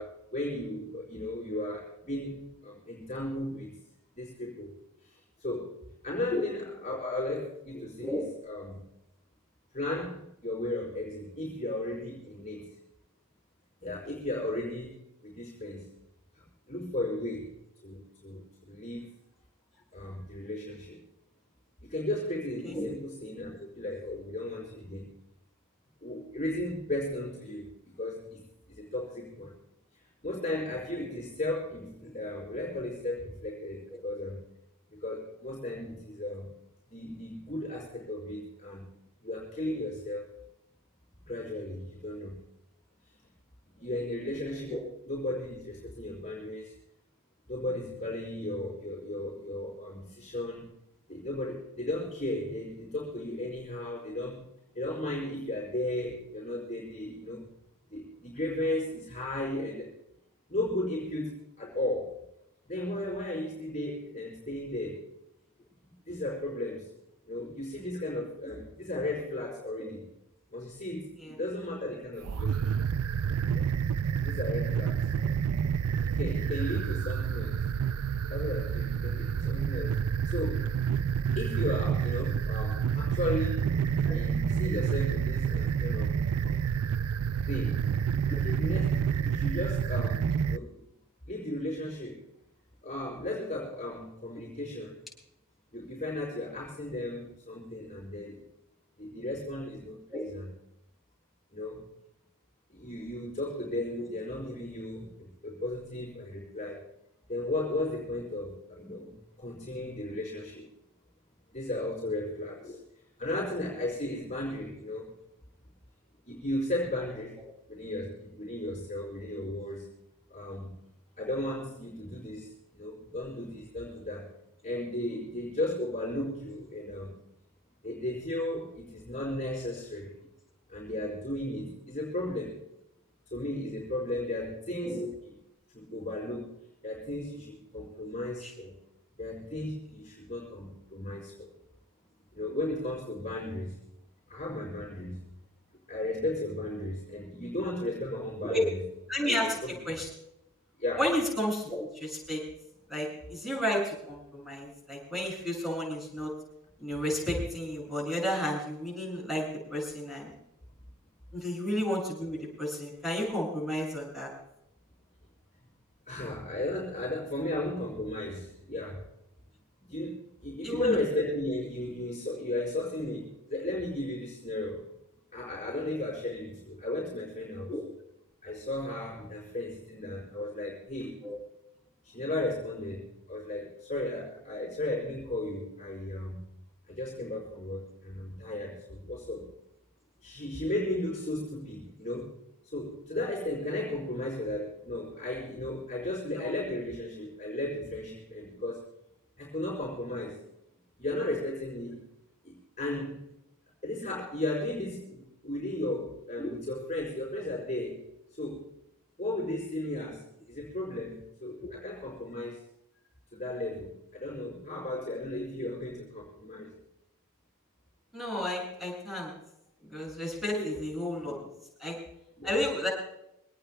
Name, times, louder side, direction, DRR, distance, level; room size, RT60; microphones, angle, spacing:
voice 1, 0.0-3.8 4.1-4.7 5.0-5.8 6.0-8.8 9.7-12.7 13.8-15.9 16.3-17.5 17.8-19.2 19.9-21.0 21.8-25.1 26.0-28.4 28.7-29.5 29.9-34.4 34.9-36.5 36.9-38.9 39.2-40.3 41.3-42.4 43.7-44.8 45.0-46.8 47.5-50.7 51.1-54.4 54.7-57.4 57.9-59.9 60.5-62.1 62.6-65.0 65.8-66.9 67.2-70.0 70.5-72.8 73.5-73.7 74.2-75.0 76.0-77.6 78.3-80.0 80.2-80.6 81.3-83.7 84.1-86.1 86.4-86.6 87.5-87.9 88.3-90.7 91.3-92.2 92.8-94.9 95.7-98.4 99.0-100.5 101.5-101.8 102.7-106.8 107.3-110.7 111.5-112.8 113.2-115.1 116.3-117.3 117.7-119.9 120.3-120.7 121.2-124.3 124.6-127.1 127.8-130.1 130.7-132.6 133.3-135.3 135.7-136.6 136.8-138.8 139.1-141.5 142.3-143.8 144.3-145.2 145.9-148.8 149.3-149.7 150.8-151.0 166.1-169.0 169.9-174.8 175.3-177.7 178.4-181.2 182.0-186.4 186.9-189.4 190.2-192.4 192.7-198.8 199.4-200.4 201.0-202.0 202.4-203.2 203.8-208.0 208.4-208.7 209.2-212.6 213.3-216.7 220.5-220.8 222.4-222.6, left 1 dB, 30° left, -5 dB, 4.5 m, -35 dB
sound 1, 72.2-90.6, right 7 dB, 85° right, 0.4 m, -29 dB
voice 2, 149.1-149.5 149.9-150.1 151.0-152.4 152.9-156.3 156.8-160.3 161.3-164.3 170.6-171.0 177.7-177.8 181.2-181.3 206.4-206.5 218.1-219.3 219.9-221.3 221.8-222.0 222.4-222.9, left 1 dB, ahead, -2 dB, 7.0 m, -32 dB
24.5 x 18.5 x 2.3 m, 0.82 s
head